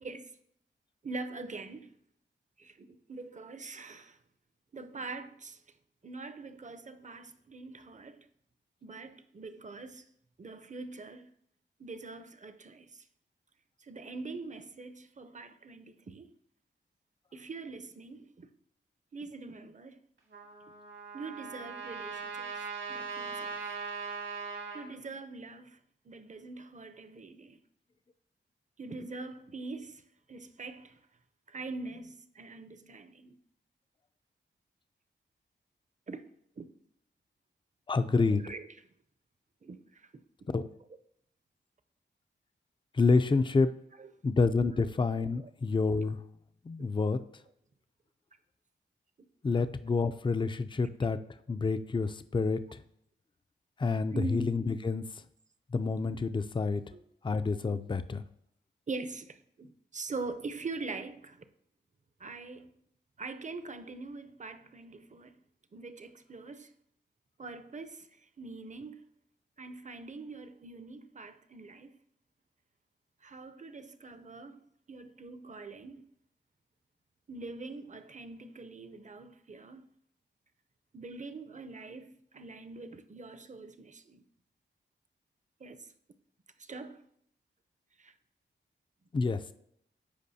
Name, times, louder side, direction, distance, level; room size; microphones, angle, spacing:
voice 1, 0.0-0.3 1.0-1.9 2.6-4.2 4.7-5.6 6.0-8.3 8.8-10.1 10.4-11.3 11.8-13.1 13.8-16.3 17.3-18.5 19.1-20.0 21.1-22.5 22.9-23.7 24.7-25.8 26.0-27.6 28.8-31.0 31.5-33.4 36.1-36.2 36.6-36.7 38.3-38.7 39.6-40.1 44.0-44.1 45.4-45.5 46.8-47.0 49.2-49.3 54.1-54.6 56.9-57.0 58.9-61.5 62.2-62.7 63.2-65.4 65.7-66.7 67.4-69.1 69.6-71.9 73.2-74.6 74.9-76.1 77.3-79.9 80.9-84.2 85.6-85.9 86.6-87.0 88.0-88.1, right 3 dB, 40° right, 0.6 m, -43 dB
Trumpet, 20.3-24.8, right 5 dB, 80° right, 1.9 m, -40 dB
voice 2, 37.9-38.4 40.5-40.7 42.9-43.7 44.2-46.2 46.7-47.2 49.4-51.2 51.5-52.8 53.8-55.0 55.7-56.8 57.2-58.2 89.1-89.4, left 4 dB, 25° left, 0.4 m, -28 dB
13.5 x 4.9 x 2.7 m
cardioid pair, 55°, 20 cm